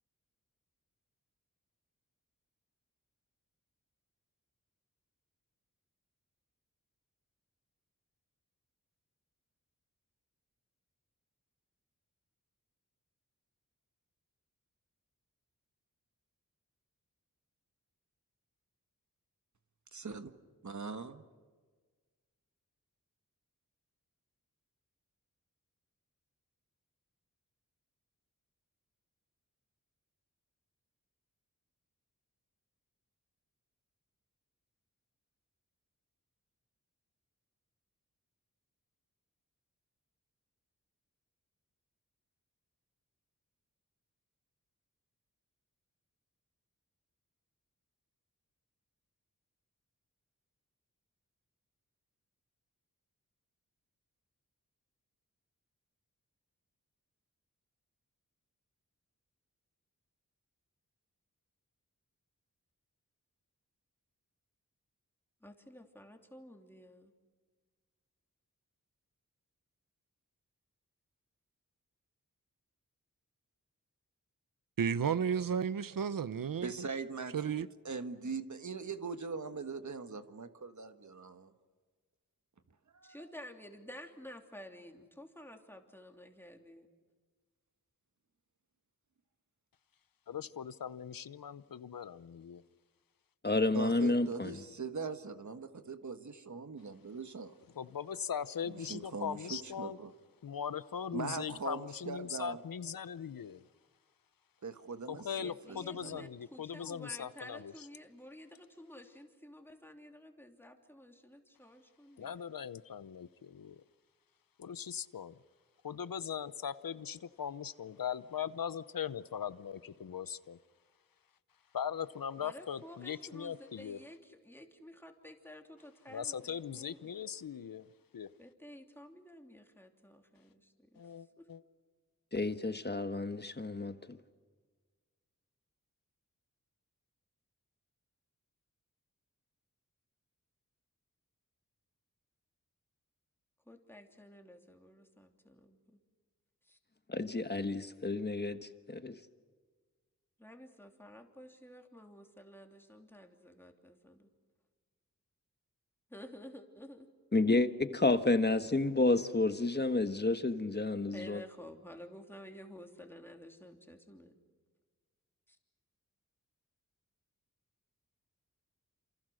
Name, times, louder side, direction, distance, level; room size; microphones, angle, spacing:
voice 1, 19.9-20.3 20.6-21.2 76.6-81.5 82.9-83.2 93.7-97.5 98.6-100.1 101.1-102.6 104.6-106.2, right 4 dB, 60° right, 1.6 m, -41 dB
voice 2, 65.4-67.1 83.0-86.9 105.4-112.4 122.4-127.3 128.4-131.1 131.4-131.5 143.7-146.0 146.6-146.8 150.4-154.3 156.1-157.0 161.1-164.3 165.5-165.6, left 1 dB, 5° left, 3.1 m, -52 dB
voice 3, 74.8-76.9 77.3-77.7, right 7 dB, 80° right, 0.8 m, -32 dB
voice 4, 90.3-92.6 97.7-100.0 100.4-103.6 105.1-107.9 112.2-113.8 114.6-115.4 115.8-120.6 121.7-124.0 126.1-128.3 131.0-131.6, left 8 dB, 85° left, 0.8 m, -40 dB
voice 5, 93.4-94.5 132.3-134.2 147.1-148.6 148.9-149.1 157.3-161.4, left 2 dB, 30° left, 1.3 m, -30 dB
29.0 x 27.0 x 6.4 m
wide cardioid pair, 105°, 33 cm